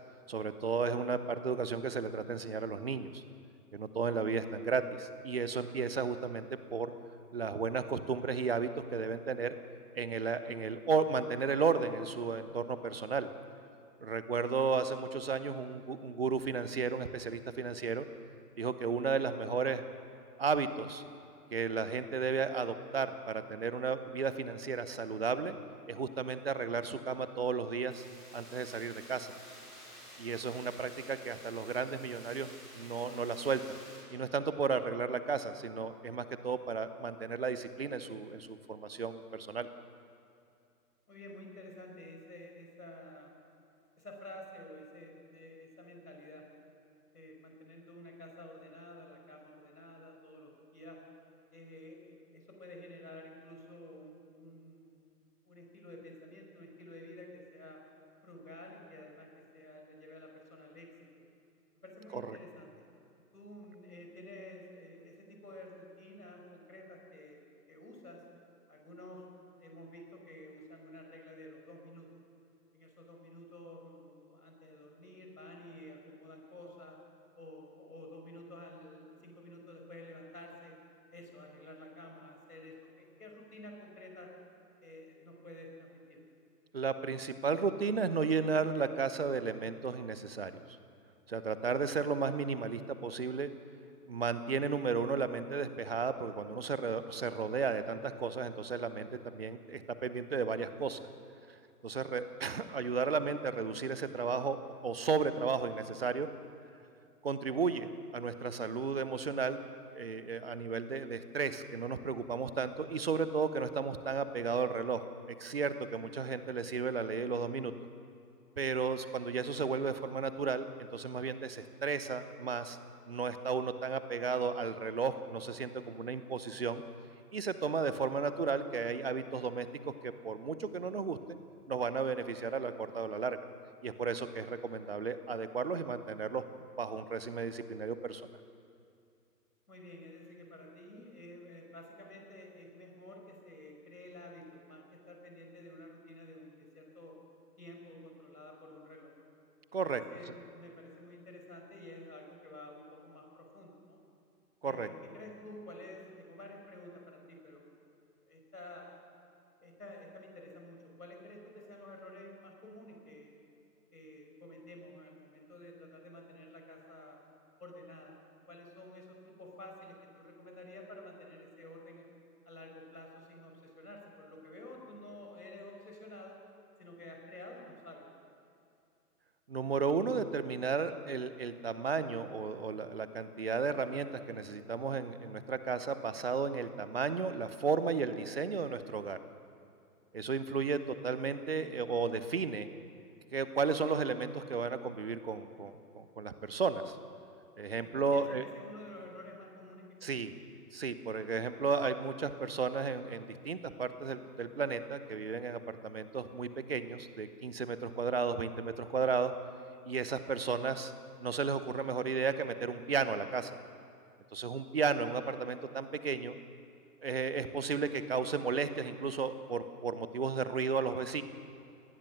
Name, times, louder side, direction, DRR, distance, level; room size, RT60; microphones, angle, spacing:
voice 1, 0.3-3.2 3.7-6.9 7.3-9.5 9.9-13.3 14.0-18.1 18.6-19.8 20.4-21.0 21.5-25.5 25.9-28.0 28.3-29.3 30.2-33.8 34.1-39.7 62.1-62.4 86.7-90.8 91.3-93.5 94.1-101.1 101.8-104.6 104.8-106.3 107.2-109.6 109.9-115.0 115.4-117.7 118.6-120.7 120.9-122.8 123.1-126.8 127.3-129.7 130.0-131.4 131.7-133.4 133.8-136.4 136.8-138.2 149.7-150.0 154.6-154.9 179.5-189.2 190.1-192.7 193.3-197.0 197.6-198.4 200.0-200.4 200.7-209.3 209.8-210.9 211.2-213.5 214.3-216.4 217.0-221.2, right 5 dB, 40° right, 13 dB, 0.9 m, -34 dB
sound 1, 27.9-34.0, equal, ahead, 5.5 m, -52 dB
voice 2, 41.1-43.4 44.0-46.5 47.1-51.0 51.5-55.0 55.4-57.8 58.2-60.9 61.2-61.3 61.8-62.7 63.3-67.4 67.7-68.2 68.7-69.3 69.6-72.1 72.7-77.0 77.4-80.7 81.1-84.3 84.8-86.2 139.7-147.2 147.6-149.1 149.8-154.0 154.7-157.9 158.3-158.9 159.6-163.4 163.9-167.2 167.6-168.2 168.5-172.1 172.5-176.4 176.8-178.1 197.6-200.2, left 1 dB, 65° left, 1 dB, 5.6 m, -51 dB
23.5 x 19.0 x 6.5 m, 2.5 s
figure-of-eight pair, 140°, 48 cm